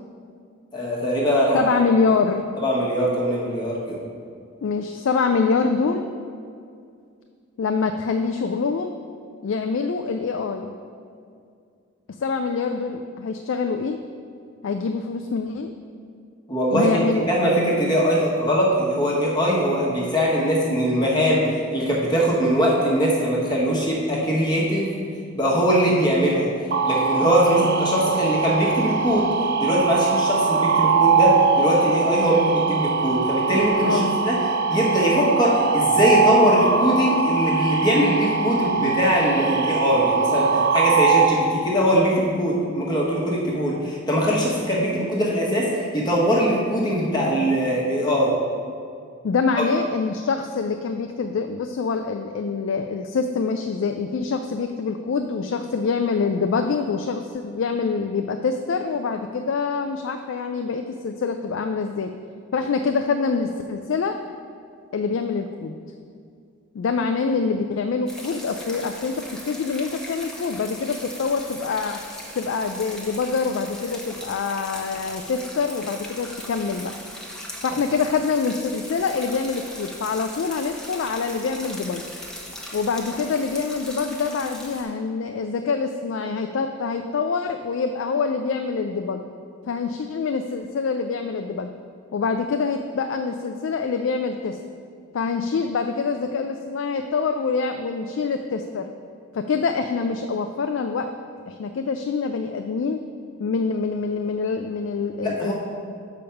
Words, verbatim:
آه تقريبا سبعة مليار. سبعة مليار تمانية مليار كده. مش سبعة مليار دول لما تخلي شغلهم يعملوا الاي اي. السبعة مليار دول هيشتغلوا ايه؟ هيجيبوا فلوس من ايه؟ والله انت فاهمه فكره الاي اي غلط. اللي هو الاي اي هو بيساعد الناس ان المهام اللي كانت بتاخد من وقت الناس اللي ما تخلوش يبقى كرييتيف بقى هو اللي بيعملها. لكن اللي هو الشخص اللي كان بيكتب الكود دلوقتي ما عادش الشخص اللي بيكتب الكود ده، دلوقتي الاي اي هو ممكن يكتب الكود. فبالتالي ممكن الشخص ده يبدا يفكر ازاي يطور الكودينج اللي بيعمل بيه الكود بتاع الاي اي. مثلا حاجه زي شات جي بي تي كده هو اللي بيكتب الكود، ممكن لو قلت له كود اكتبه لي. طب ما اخلي الشخص اللي كان بيكتب الكود ده في الاساس يدور لي الكودينج بتاع الاي اي. ده معناه ان الشخص اللي كان بيكتب ده، بص هو السيستم ماشي ازاي؟ في شخص بيكتب الكود وشخص بيعمل الديباجنج وشخص بيعمل بيبقى تيستر، وبعد كده مش عارفه يعني بقيه السلسله بتبقى عامله ازاي. فاحنا كده خدنا من السلسله اللي بيعمل الكود. ده معناه ان اللي بيعملوا الكود اصل انت بتبتدي بان انت بتعمل كود، بعد كده بتتطور تبقى تبقى ديباجر، وبعد كده تبقى تيستر، وبعد كده تكمل بقى. فاحنا كده خدنا من السلسله اللي بيعمل الكود، فعلى طول هندخل على اللي بيعمل ديباج، وبعد كده اللي بيعمل ديباج ده بعديها الذكاء الاصطناعي هيتطور ويبقى هو اللي بيعمل الديباج، فهنشيل من السلسله اللي بيعمل الديباج، وبعد كده هيتبقى من السلسله اللي بيعمل تيست، فهنشيل بعد كده الذكاء الاصطناعي هيتطور ونشيل التيستر. فكده احنا مش وفرنا الوقت، احنا كده شيلنا بني ادمين من من من من من, من ال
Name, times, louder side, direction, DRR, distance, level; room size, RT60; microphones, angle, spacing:
voice 1, 0.7-1.8 2.6-4.0 16.5-24.9 25.3-26.5 26.8-29.3 29.6-34.4 34.7-48.3 105.2-105.5, equal, 20° left, -4 dB, 1.2 m, -21 dB
voice 2, 1.5-2.5 4.6-6.1 7.6-9.0 9.4-10.7 12.2-14.0 14.6-15.7 16.7-17.3 33.8-34.1 49.2-62.1 62.5-64.2 64.9-65.8 66.7-72.0 72.4-76.9 77.6-82.0 82.7-89.2 89.7-91.7 92.1-94.6 95.1-98.9 99.3-101.1 101.5-103.0 103.4-105.5, left 5 dB, 60° left, 6 dB, 0.3 m, -25 dB
sound 1, 26.7-41.3, right 4 dB, 50° right, 0.6 m, -21 dB
sound 2, 68.1-84.8, left 1 dB, 5° left, 0.8 m, -39 dB
7.0 x 5.0 x 5.7 m, 2.3 s
head